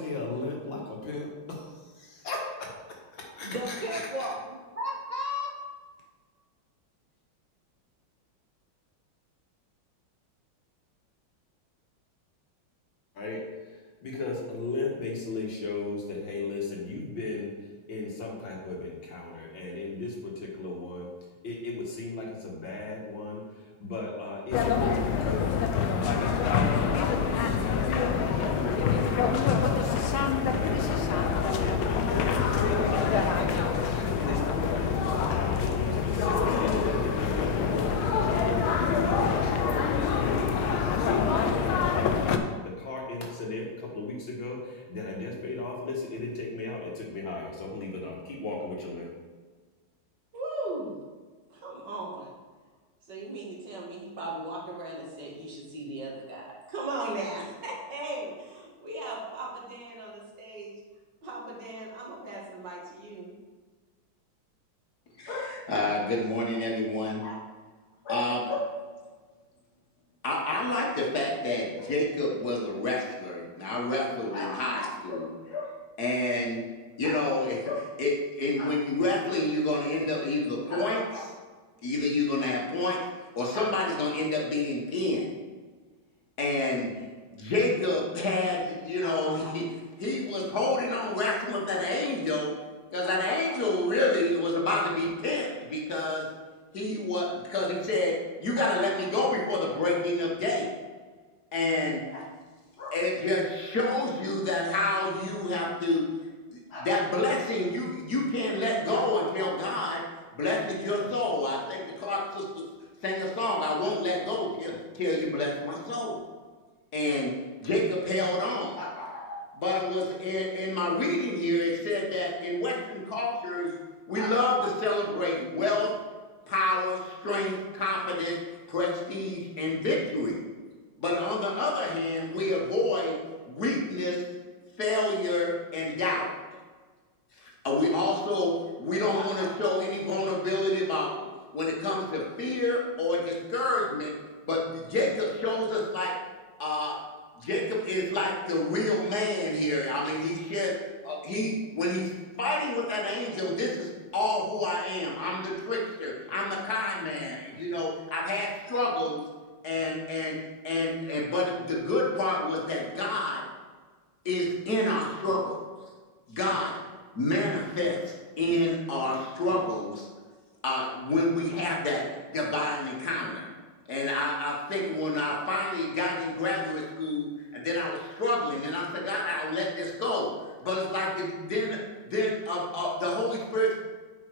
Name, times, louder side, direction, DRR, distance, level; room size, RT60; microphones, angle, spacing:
voice 1, 0.0-4.3 13.1-21.1 21.4-30.2 30.5-30.8 31.4-49.1, left 3 dB, 70° left, -1 dB, 2.3 m, -36 dB
voice 2, 3.4-5.6, left 1 dB, 75° right, -2 dB, 0.3 m, -33 dB
sound 1, 24.5-42.4, left 6 dB, 90° left, 1.6 m, -26 dB
voice 3, 50.3-51.0 51.5-52.3 53.1-60.7 61.2-63.3, right 2 dB, 60° right, -2 dB, 2.3 m, -37 dB
voice 4, 65.2-67.4 68.1-68.7 70.2-75.7 76.0-76.7 77.0-81.3 81.8-83.1 83.4-85.3 86.4-86.9 87.3-89.7 90.0-92.5 92.9-96.3 96.7-100.7 101.5-102.3 102.8-106.0 106.7-110.0 110.3-112.6 113.0-116.3 116.9-117.3 117.6-123.7 124.1-125.9 126.5-128.4 128.7-130.4 131.0-133.2 133.5-134.2 134.8-136.3 137.4-141.3 141.5-144.2 144.5-146.2 146.6-147.0 147.4-159.2 159.6-160.4 160.6-163.5 164.3-165.6 166.3-166.8 167.2-170.1 170.6-173.5 173.9-180.3 180.6-183.8, left 2 dB, 50° left, -2 dB, 1.9 m, -29 dB
9.1 x 5.6 x 4.8 m, 1.4 s
omnidirectional pair, 2.2 m